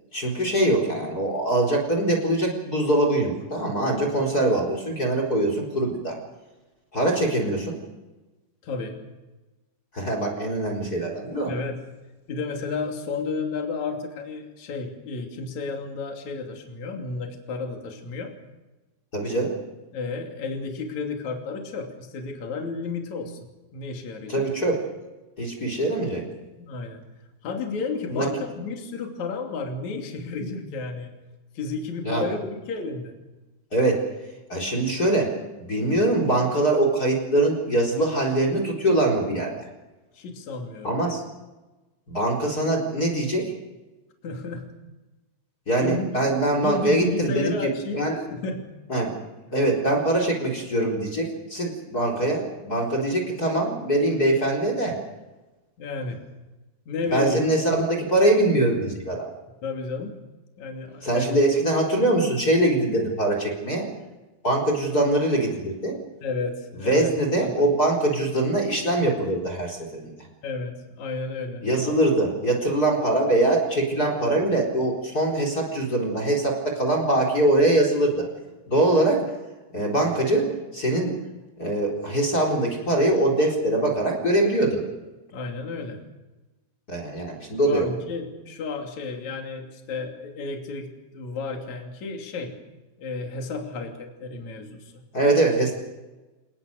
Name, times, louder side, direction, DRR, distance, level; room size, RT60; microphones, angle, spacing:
voice 1, 0.1-6.2 6.9-7.8 9.9-11.5 19.1-19.5 24.3-24.8 25.4-26.2 28.1-28.3 32.0-32.3 33.7-34.1 34.5-39.5 40.8-41.2 42.1-43.5 45.7-47.7 48.0-48.2 48.9-49.2 49.5-55.0 57.1-59.3 61.0-63.9 64.4-65.9 66.8-70.1 71.6-78.2 78.7-79.2 79.7-81.1 81.6-84.8 86.9-87.9 95.1-95.7, right 1 dB, 25° left, 1 dB, 4.3 m, -23 dB
voice 2, 8.6-9.0 11.4-11.8 12.3-18.3 19.9-23.4 23.7-24.5 26.6-27.0 27.4-31.1 31.5-33.1 40.1-40.9 44.2-44.7 45.7-46.2 46.6-48.7 55.8-56.2 56.9-57.4 59.6-60.2 60.6-61.4 66.2-67.2 67.4-67.7 70.4-71.6 85.3-86.0 87.7-92.5 93.0-95.0, left 4 dB, 50° left, 3 dB, 3.9 m, -32 dB
27.5 x 19.5 x 6.6 m, 1.1 s
omnidirectional pair, 4.7 m